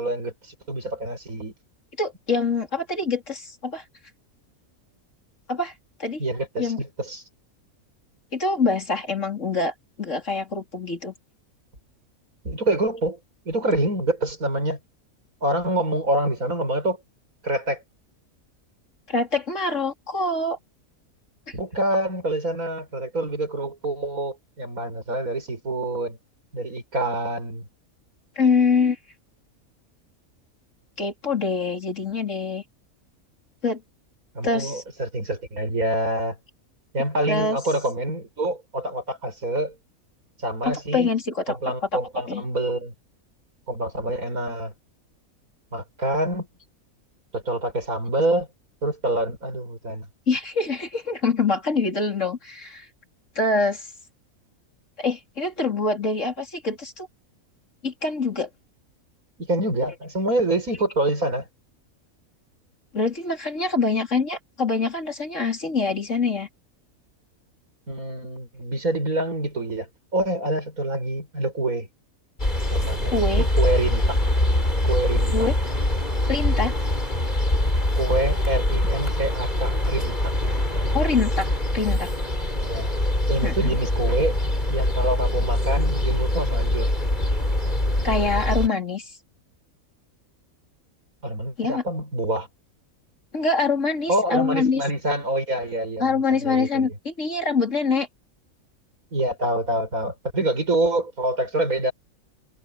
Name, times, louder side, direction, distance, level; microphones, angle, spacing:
voice 1, 0.0-1.5 6.2-7.2 12.4-13.2 13.5-14.8 15.4-17.0 17.4-17.8 21.5-26.2 26.5-27.7 34.3-36.4 36.9-39.8 40.4-41.1 41.5-42.9 43.7-44.7 45.7-46.5 47.3-48.5 48.8-50.1 59.4-61.5 67.9-71.9 72.7-74.2 74.8-75.5 78.0-80.3 82.5-82.9 83.3-84.4 84.7-87.0 91.2-92.5 94.1-96.9 99.1-101.9, right 1 dB, 75° right, 7.2 m, -26 dB
voice 2, 2.0-3.8 5.5-5.7 6.0-6.2 6.6-6.8 8.3-11.1 19.1-20.6 21.5-21.6 28.4-29.0 31.0-32.6 33.6-33.8 34.4-34.8 37.3-37.6 40.7-41.6 41.9-42.0 42.3-42.4 50.3-52.9 53.4-53.9 55.0-57.1 57.8-58.5 62.9-66.5 73.1-73.5 75.3-75.5 76.3-76.7 80.9-82.1 83.4-83.7 88.0-89.1 91.6-91.8 93.3-94.8 96.0-98.1, left 4 dB, 55° left, 3.9 m, -24 dB
sound 1, 72.4-88.7, left 1 dB, 30° left, 4.8 m, -23 dB
omnidirectional pair, 1.5 m